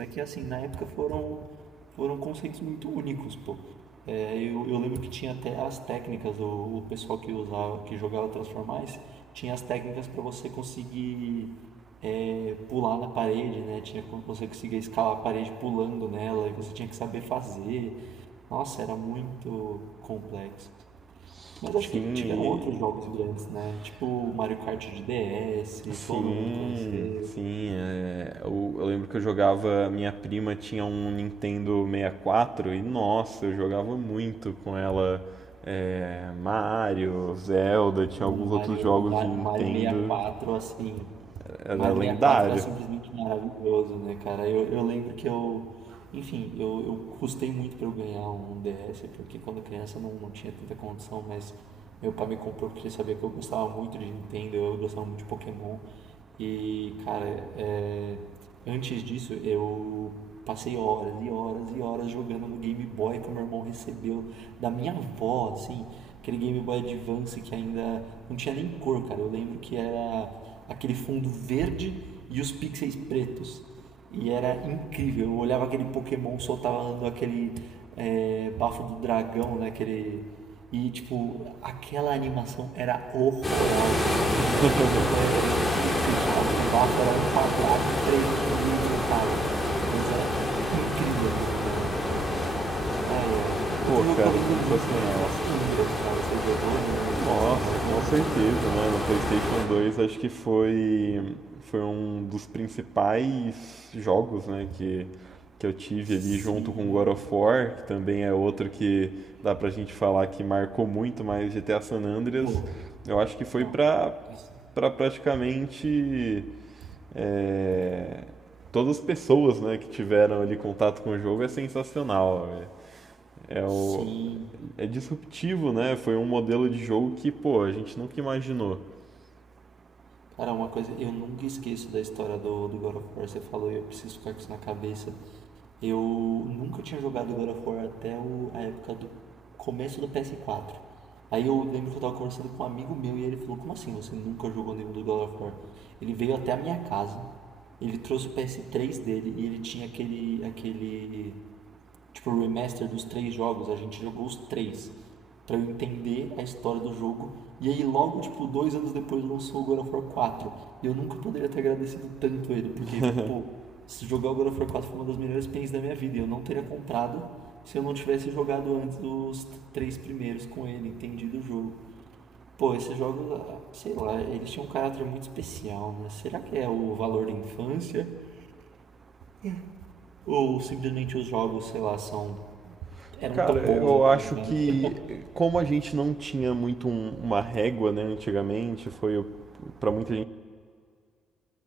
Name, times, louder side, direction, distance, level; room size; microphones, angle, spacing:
voice 1, 0.0-1.6 2.0-3.7 4.1-11.7 12.0-20.7 21.6-27.4 38.1-41.2 41.7-51.7 52.0-85.6 85.8-92.4 93.0-98.2 106.1-107.1 112.4-112.8 113.6-113.8 123.7-124.6 130.4-135.4 135.8-139.2 139.6-140.8 141.3-147.3 147.8-151.4 152.1-155.1 155.5-163.5 163.9-171.9 172.6-178.5 179.4-179.7 180.2-182.8 183.1-185.1, right 8 dB, 90° right, 1.8 m, -31 dB
voice 2, 21.9-22.8 25.9-35.2 35.7-40.1 41.5-42.7 84.4-85.1 93.9-95.3 97.1-101.4 101.7-103.6 103.9-105.1 105.6-109.1 109.4-112.5 113.1-114.1 114.8-116.5 117.1-118.2 118.7-122.7 123.5-124.1 124.6-128.8 162.8-163.3 183.3-189.3 189.8-190.2, right 5 dB, 25° right, 0.7 m, -27 dB
sound 1, 83.4-99.6, left 1 dB, 10° left, 3.6 m, -27 dB
27.0 x 20.0 x 9.0 m
cardioid pair, 175°, 0 cm